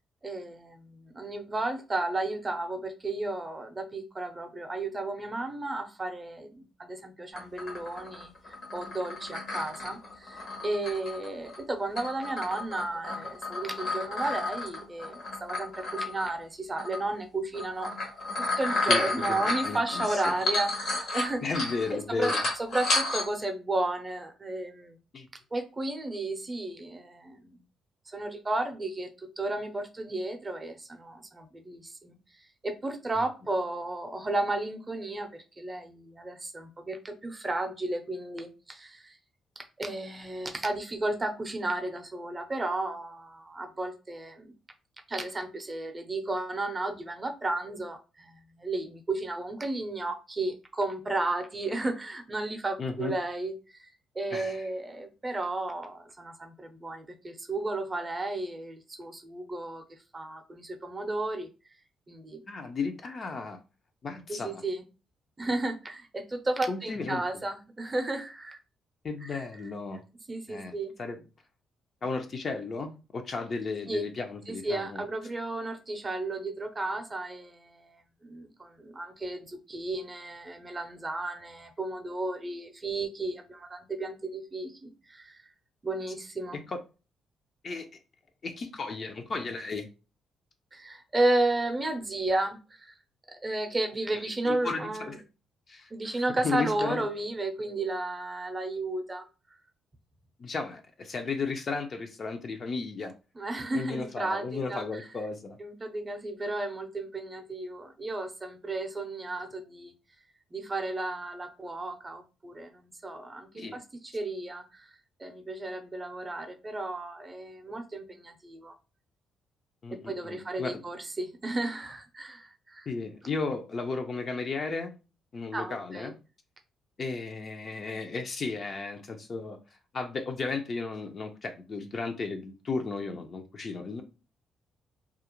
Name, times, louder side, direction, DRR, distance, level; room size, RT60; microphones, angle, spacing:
voice 1, 0.2-17.9 18.6-21.4 21.9-22.3 22.6-25.0 25.5-27.6 28.1-32.2 32.6-39.2 39.8-44.5 45.1-53.9 54.1-59.8 60.1-61.5 62.1-62.4 64.3-64.8 65.4-68.6 69.2-69.4 70.3-70.9 73.9-74.1 74.5-85.4 85.8-86.6 90.7-92.9 93.3-95.2 95.9-99.2 103.4-105.0 105.6-109.9 110.5-114.9 115.2-118.7 120.1-122.9 125.5-126.1, right 2 dB, 25° right, 5 dB, 0.6 m, -33 dB
sound 1, 7.4-11.6 12.0-16.4 16.8-17.0 17.5-21.9 22.2-23.4, left 2 dB, 65° left, 0.9 m, -32 dB
voice 2, 18.9-20.2 21.4-22.4 25.1-25.3 52.8-53.1 54.3-54.7 62.5-63.6 64.0-64.6 66.7-67.2 69.0-70.0 70.5-70.7 71.0-71.2 72.0-75.0 86.7-86.8 87.6-87.9 88.4-89.9 94.1-95.2 95.7-97.0 100.4-103.1 103.7-105.6 113.5-113.8 119.8-120.8 122.9-124.9 125.3-126.1 127.0-129.6 129.9-134.0, left 4 dB, 45° left, 6 dB, 0.5 m, -34 dB
2.4 x 2.0 x 2.9 m, 0.31 s
cardioid pair, 90°, 0 cm